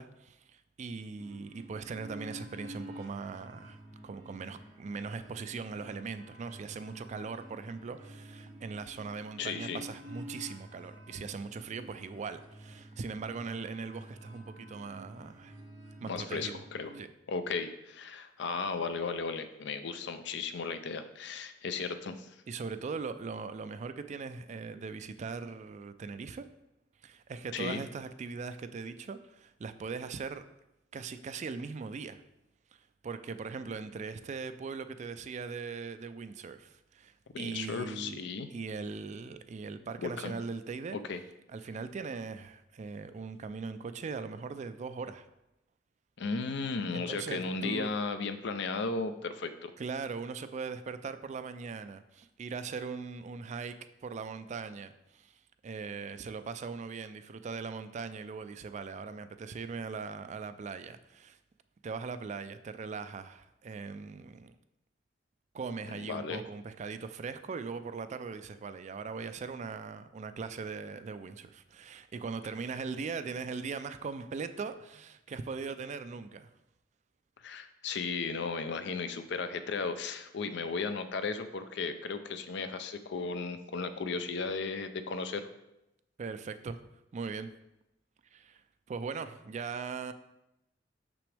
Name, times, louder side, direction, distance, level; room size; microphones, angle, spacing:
voice 1, 0.0-15.5 16.0-16.6 17.0-17.1 22.5-26.4 27.0-30.4 30.9-32.2 32.7-38.2 38.5-41.0 41.5-45.3 46.9-47.9 49.8-53.7 54.0-61.4 61.8-64.5 65.5-76.5 86.2-86.8 87.1-87.5 88.3-88.6 88.9-90.1, right 5 dB, 40° right, 0.3 m, -40 dB
sound 1, 1.2-17.0, equal, 90° right, 2.0 m, -49 dB
voice 2, 9.4-9.8 16.1-16.9 17.3-22.3 27.5-27.8 37.3-38.5 40.0-40.3 41.1-41.2 46.2-49.7 65.9-66.4 77.4-85.5, left 4 dB, 70° left, 0.5 m, -35 dB
6.0 x 6.0 x 3.3 m
head